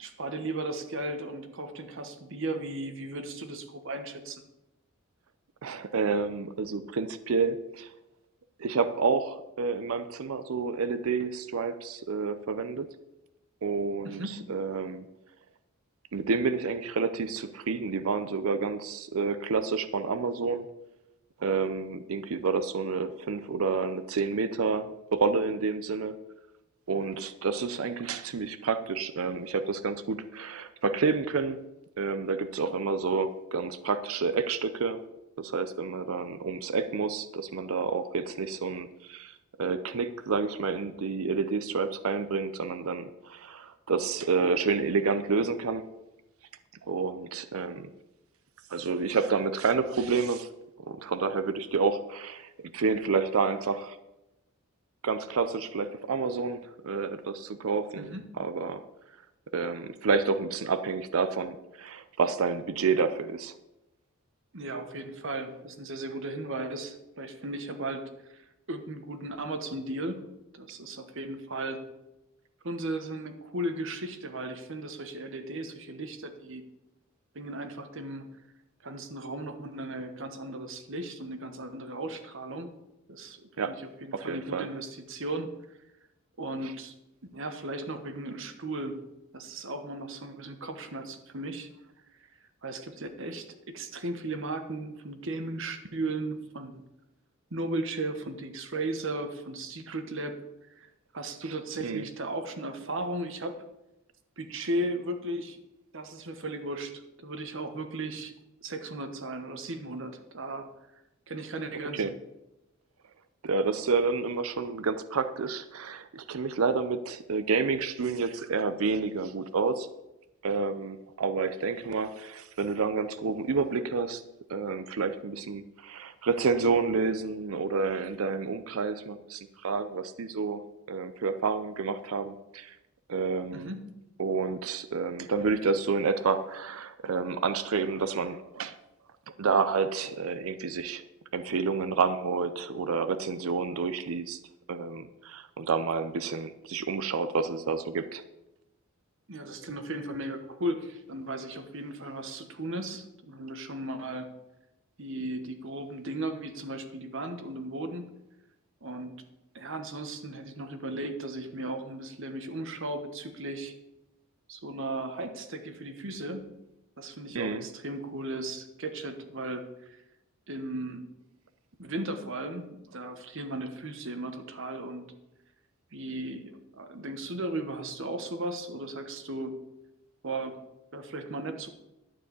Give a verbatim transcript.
spar dir lieber das Geld und kauf den Kasten Bier. Wie, wie würdest du das grob einschätzen? Ähm, also prinzipiell, ich habe auch äh, in meinem Zimmer so L E D-Stripes äh, verwendet und Mhm. ähm, mit denen bin ich eigentlich relativ zufrieden. Die waren sogar ganz äh, klassisch von Amazon. Ähm, irgendwie war das so eine fünf oder eine zehn Meter Rolle in dem Sinne. Und das ist eigentlich ziemlich praktisch. Ähm, ich habe das ganz gut verkleben können. Ähm, da gibt es auch immer so ganz praktische Eckstücke. Das heißt, wenn man dann ums Eck muss, dass man da auch jetzt nicht so einen äh, Knick, sage ich mal, in die L E D-Stripes reinbringt, sondern dann das äh, schön elegant lösen kann. Und ähm, also ich habe damit keine Probleme und von daher würde ich dir auch empfehlen, vielleicht da einfach ganz klassisch vielleicht auf Amazon äh, etwas zu kaufen, Mhm. aber ähm, vielleicht auch ein bisschen abhängig davon, was dein Budget dafür ist. Ja, auf jeden Fall. Das ist ein sehr, sehr guter Hinweis. Vielleicht finde ich aber halt irgendeinen guten Amazon-Deal. Das ist auf jeden Fall schon sehr, sehr eine coole Geschichte, weil ich finde, solche L E Ds, solche Lichter, die bringen einfach dem ganzen Raum noch mit ein ganz anderes Licht und eine ganz andere Ausstrahlung. Das finde ich Ja, auf jeden auf Fall eine jeden gute Fall. Investition. Und ja, vielleicht noch wegen dem Stuhl. Das ist auch immer noch so ein bisschen Kopfschmerzen für mich. Weil es gibt ja echt extrem viele Marken von Gaming-Stühlen, von Noblechair, von D X Razer, von Secret Lab. Hast du tatsächlich Hm. da auch schon Erfahrung? Ich habe Budget wirklich, das ist mir völlig wurscht. Da würde ich auch wirklich sechshundert zahlen oder siebenhundert. Da kenne ich keine Grenze. Okay. Ja, das ist ja dann immer schon ganz praktisch. Ich kenne mich leider mit äh, Gaming-Stühlen jetzt eher weniger gut aus. Ähm, aber ich denke mal, wenn du da einen ganz groben Überblick hast, ähm, vielleicht ein bisschen Rezensionen lesen oder in deinem Umkreis mal ein bisschen fragen, was die so ähm, für Erfahrungen gemacht haben. Ähm, Mhm. und ähm, dann würde ich das so in etwa ähm, anstreben, dass man da halt äh, irgendwie sich Empfehlungen ranholt oder Rezensionen durchliest ähm, und dann mal ein bisschen sich umschaut, was es da so gibt. Ja, das klingt auf jeden Fall mega cool. Dann weiß ich auf jeden Fall, was zu tun ist. Dann haben wir schon mal die, die groben Dinger, wie zum Beispiel die Wand und den Boden. Und ja, ansonsten hätte ich noch überlegt, dass ich mir auch ein bisschen mich umschaue bezüglich so einer Heizdecke für die Füße. Das finde ich auch ein Mhm. extrem cooles Gadget, weil im Winter vor allem, da frieren meine Füße immer total. Und wie denkst du darüber? Hast du auch sowas? Oder sagst du, boah, wäre vielleicht mal nett zu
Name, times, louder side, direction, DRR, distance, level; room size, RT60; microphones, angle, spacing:
voice 1, 0.0-4.4 14.0-14.4 57.9-58.3 64.5-68.0 68.3-70.3 70.5-71.8 72.6-76.6 77.3-78.3 78.8-82.7 83.1-85.5 86.4-86.9 87.3-89.1 89.3-91.7 92.6-96.8 97.5-100.4 100.8-100.9 101.1-103.6 104.4-105.6 105.9-108.3 108.6-110.7 111.3-112.1 133.5-133.8 149.3-154.3 155.0-158.1 158.8-159.2 159.5-163.7 164.5-166.4 167.0-170.0 170.5-171.0 171.8-175.1 175.9-179.6 180.2-180.6 180.9-181.7, right 2 dB, 65° right, 8 dB, 1.2 m, -36 dB
voice 2, 5.6-7.9 8.6-12.9 13.6-14.2 14.5-15.1 16.1-20.7 21.4-26.2 26.9-31.6 32.0-35.0 35.4-39.3 39.6-45.9 46.9-47.9 48.7-50.5 50.9-54.0 55.0-58.8 59.5-63.5 83.6-83.7 84.1-84.7 86.6-86.7 101.4-101.5 101.8-102.1 111.9-112.1 113.4-119.9 120.4-124.2 124.5-130.6 130.9-132.7 133.1-133.7 134.2-138.7 139.4-141.0 141.3-144.4 144.7-148.2 167.3-167.6, right 4 dB, 80° right, 13 dB, 0.6 m, -29 dB
11.5 x 4.8 x 8.1 m, 0.94 s
head